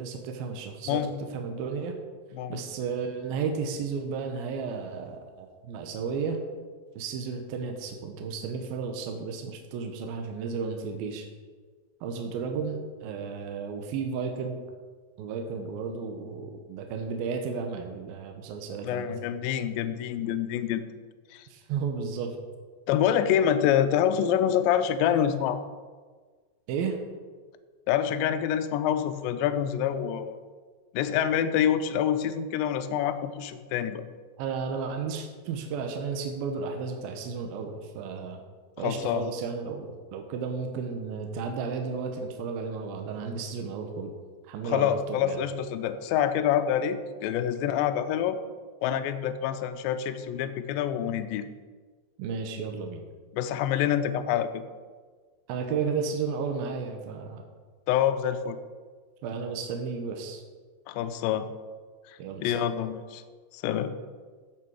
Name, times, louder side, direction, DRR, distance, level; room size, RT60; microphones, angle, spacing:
voice 1, 0.0-1.9 2.5-6.4 7.0-11.3 12.0-14.6 15.2-19.1 21.5-22.4 26.7-27.0 34.4-38.4 38.8-44.1 44.4-45.0 45.2-45.4 52.2-53.0 55.5-57.4 59.2-60.4 62.2-62.5, right 5 dB, 75° right, 3 dB, 2.6 m, -33 dB
voice 2, 0.9-1.2 2.3-2.6 18.8-20.8 21.3-21.5 22.9-25.6 27.9-30.4 30.9-34.0 38.8-39.3 44.6-48.4 48.8-51.5 53.3-54.5 57.9-58.6 60.9-61.5 62.1-63.2 63.5-63.9, left 9 dB, 80° left, 9 dB, 2.2 m, -26 dB
15.5 x 6.1 x 4.7 m, 1.5 s
omnidirectional pair, 4.5 m